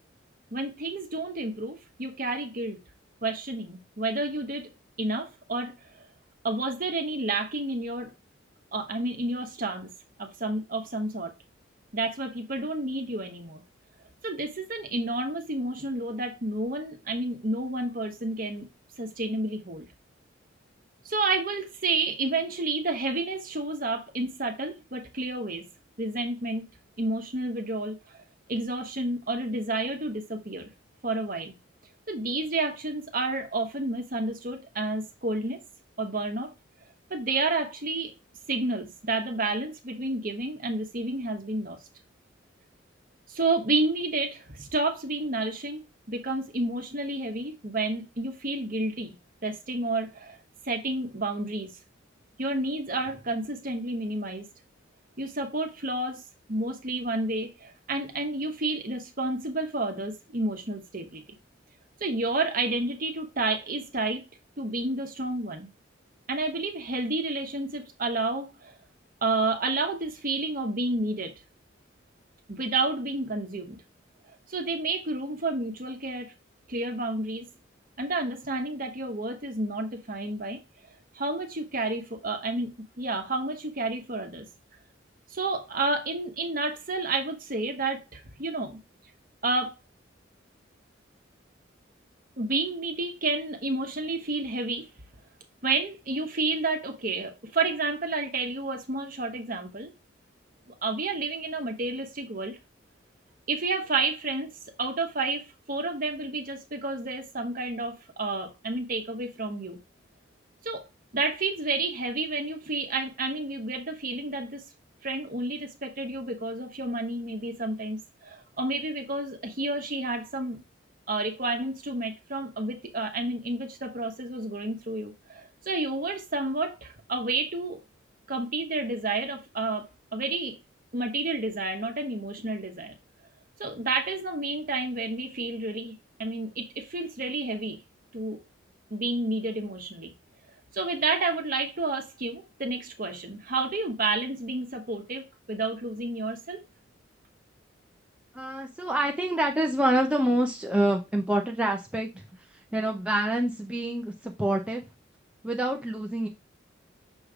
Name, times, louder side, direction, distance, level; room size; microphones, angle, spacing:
voice 1, 0.5-2.8 3.2-4.7 5.0-5.7 6.4-8.1 8.7-9.9 10.2-11.3 11.9-13.6 14.2-18.7 19.0-19.9 21.0-25.6 26.0-26.6 27.0-28.2 28.5-30.7 31.0-31.5 32.1-35.6 36.0-36.5 37.1-38.1 38.5-41.8 43.3-45.8 46.1-49.1 49.4-50.4 50.6-51.7 52.4-54.4 55.2-56.2 56.5-61.2 62.0-64.2 64.6-65.7 66.3-68.8 69.2-71.3 72.5-73.8 74.5-76.3 76.7-77.5 78.0-80.6 81.1-84.4 85.3-88.8 89.4-89.8 92.4-94.9 95.6-99.9 100.7-102.6 103.5-104.5 104.8-109.8 110.6-110.8 111.1-114.6 115.0-120.6 121.1-127.8 128.3-129.9 130.1-130.6 130.9-132.9 133.6-137.8 138.1-138.4 138.9-140.1 140.7-146.6, right 2 dB, 45° right, 1.1 m, -30 dB
voice 2, 148.3-154.8 155.4-156.3, right 1 dB, 5° right, 0.5 m, -27 dB
6.4 x 3.2 x 4.9 m
head